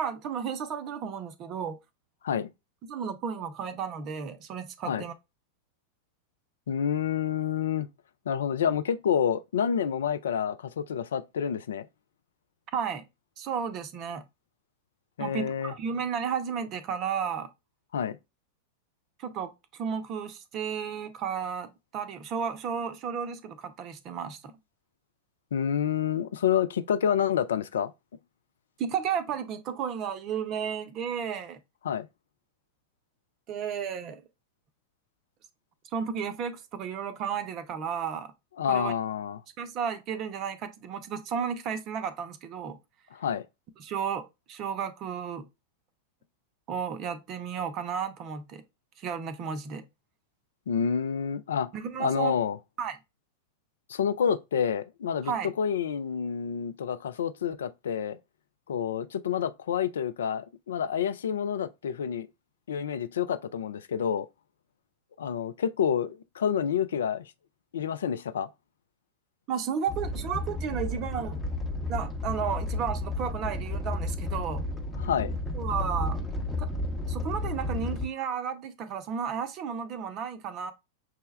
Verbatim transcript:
多分閉鎖されてると思うんですけど、はい。ズームのコインは買えたので、それ使ってます。はい、うーん。なるほど。じゃあもう結構何年も前から仮想通貨触ってるんですね。はい。そうですね。もうビットコインが有名になり始めてから、はい。ちょっと注目して買ったり、少、少、少量ですけど買ったりしてました。うーん。それはきっかけは何だったんですか？きっかけはやっぱりビットコインが有名で、はい。で、その時 エフエックス とかいろいろ考えてたから、これはもあしかしたらいけるんじゃないかって、もうちょっとそんなに期待してなかったんですけど、あ、はい。少、少額をやってみようかなと思って、気軽な気持ちで。うーん。あ、あ中村さん、の、はい、その頃って、まだビッはい、トコインとか仮想通貨って、こう、ちょっとまだ怖いというか、まだ怪しいものだっていうふうにいうイメージ強かったと思うんですけど、あの、結構買うのに勇気がひいりませんでしたか？まあ、少額、少額っていうのは一番、な、あの、一番その怖くない理由なんですけど、はい。あとは、たそこまでなんか人気が上がってきたから、そんな怪しいものでもないかな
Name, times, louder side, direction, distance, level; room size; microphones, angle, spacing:
voice 1, 0.0-1.8 2.9-5.1 12.7-13.1 13.4-14.2 15.2-17.5 19.2-24.5 28.8-31.6 33.5-34.2 35.9-38.3 38.7-38.9 39.6-42.8 43.8-45.5 46.7-48.6 49.0-49.8 51.7-52.3 52.8-53.0 55.2-55.5 69.5-71.4 71.9-74.6 75.5-76.2 76.6-76.7 77.1-80.7, right 7 dB, 35° right, 0.6 m, -33 dB
voice 2, 6.7-7.9 8.3-11.9 15.2-15.7 17.9-18.2 25.5-27.9 31.8-32.1 38.6-39.4 43.1-43.4 50.7-51.7 52.0-52.6 53.9-58.2 58.7-62.3 62.7-64.3 65.2-67.2 67.7-68.5 75.0-75.3, left 8 dB, 65° left, 0.4 m, -28 dB
Animal, 69.9-78.0, left 2 dB, 10° left, 0.8 m, -32 dB
6.0 x 2.2 x 3.2 m
figure-of-eight pair, 90°, 0 cm